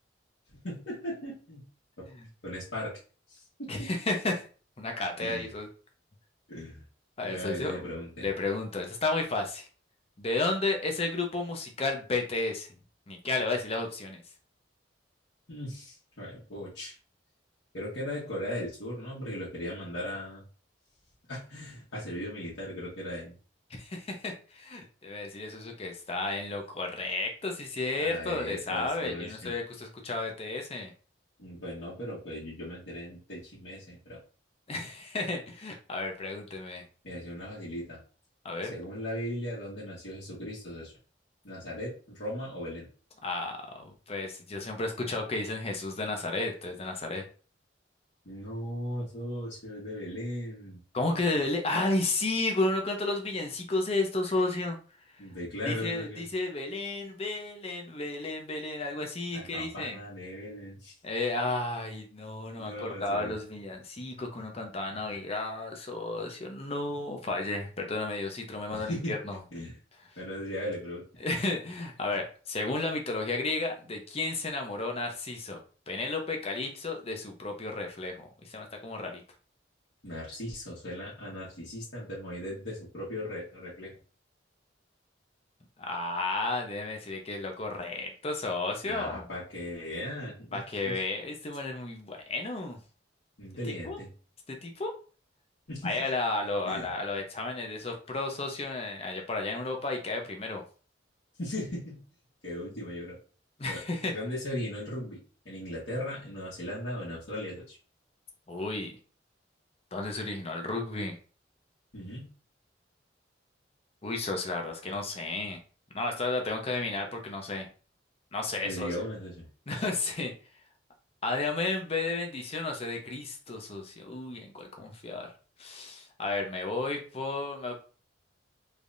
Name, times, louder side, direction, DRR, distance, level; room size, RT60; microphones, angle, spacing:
voice 1, 0.5-1.6 2.4-2.9 3.3-3.9 5.2-5.5 6.5-6.8 7.2-8.3 15.5-17.0 17.7-20.4 21.3-23.3 28.0-29.5 31.4-34.2 37.0-38.0 38.7-40.9 41.4-42.9 48.2-50.8 55.2-56.3 59.3-60.9 62.5-63.3 68.7-69.2 69.5-69.8 70.2-71.0 80.0-83.9 88.8-91.0 93.4-94.1 95.7-96.0 96.6-96.9 101.4-102.0 102.4-103.2 103.7-107.8 111.9-112.3 118.6-119.5, left 1 dB, 75° left, -9 dB, 1.4 m, -38 dB
voice 2, 3.7-4.5 4.8-5.7 7.2-7.9 8.2-9.7 10.2-12.7 13.1-14.2 23.7-30.9 34.7-36.8 38.4-38.7 43.2-47.2 50.9-54.8 55.6-60.0 61.0-69.4 71.2-75.6 75.9-79.2 85.8-89.3 90.5-92.8 93.6-94.0 94.5-94.9 95.8-100.6 103.6-104.1 108.5-109.0 109.9-111.2 114.0-115.6 115.9-117.7 118.3-118.9 119.7-120.3 121.2-125.3 125.6-127.8, left 2 dB, 35° left, 3 dB, 0.7 m, -32 dB
3.4 x 3.4 x 2.6 m, 0.38 s
head